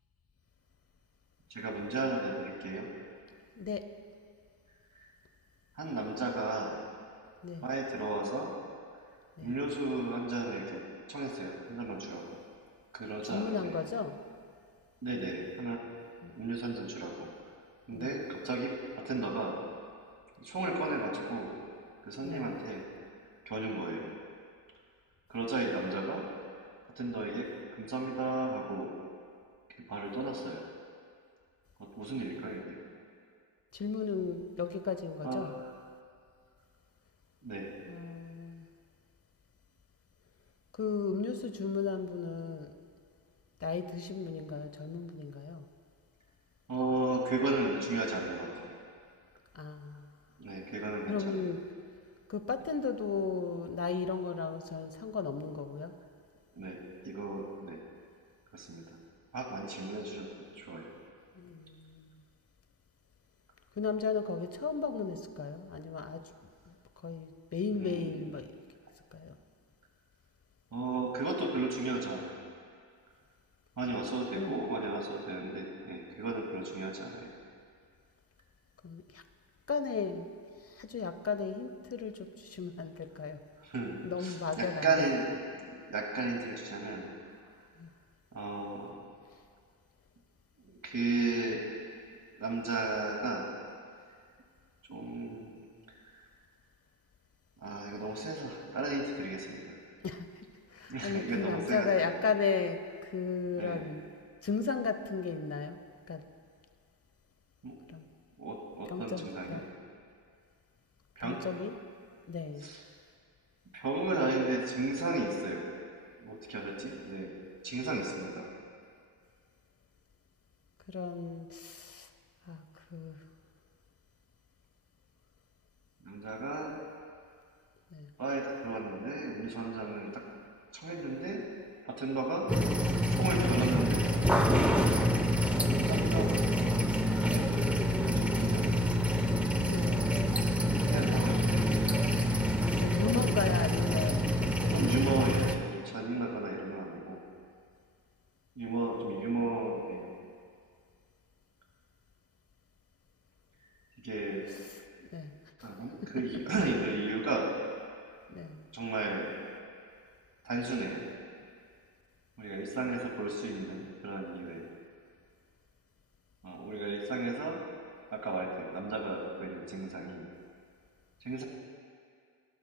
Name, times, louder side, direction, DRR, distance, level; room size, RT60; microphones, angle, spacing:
voice 1, 1.5-2.9 5.8-6.8 7.6-8.5 9.4-10.8 11.1-12.2 12.9-13.8 15.0-15.8 16.4-17.3 17.9-19.6 20.4-21.6 22.1-22.8 23.5-24.1 25.3-26.2 27.0-27.5 27.8-28.9 29.9-30.6 31.8-32.8 35.2-35.5 37.4-37.7 46.7-48.7 50.4-51.5 56.6-57.8 58.5-58.8 59.3-60.3 60.6-60.9 67.7-68.3 70.7-72.4 73.8-77.3 83.6-85.3 85.9-87.1 88.3-89.1 90.6-91.6 92.4-93.5 94.9-95.6 97.6-99.8 100.9-102.2 103.6-103.8 107.6-107.7 108.4-109.6 111.2-111.4 112.6-112.8 113.7-115.7 116.2-117.3 117.6-118.5 126.0-126.7 128.2-130.2 130.7-131.4 131.8-132.5 133.1-134.6 135.8-136.8 137.2-137.5 138.1-138.8 140.8-141.7 144.7-147.2 148.6-150.1 154.0-154.4 155.6-157.5 158.3-158.4 158.7-159.3 160.4-161.0 162.4-164.6 166.4-167.6 168.1-170.2 171.2-171.4, right 2 dB, 45° right, 0 dB, 2.3 m, -34 dB
voice 2, 13.2-14.2 16.2-16.3 17.9-18.2 22.2-22.6 33.7-35.6 37.9-38.7 40.8-42.7 43.6-45.7 49.5-50.1 51.1-51.6 52.3-55.9 61.3-62.1 63.8-66.2 66.7-66.8 67.0-68.5 69.1-69.3 74.4-74.6 78.8-79.2 79.7-80.3 80.8-83.4 84.0-85.1 87.8-87.9 100.0-100.4 100.7-104.0 104.4-105.8 106.1-106.2 107.9-108.1 108.8-109.6 111.2-111.8 112.3-112.7 114.1-114.4 118.0-118.1 120.9-122.1 122.5-123.2 127.9-128.1 139.6-140.5 142.8-144.8 154.5-154.7 155.1-155.3 155.6-155.8 156.2-156.4 158.3-158.7, left 5 dB, 30° left, 10 dB, 0.9 m, -35 dB
sound 1, 132.5-145.6, equal, 5° right, 0.8 m, -27 dB
19.0 x 11.5 x 2.3 m, 2.2 s
cardioid pair, 65°, 44 cm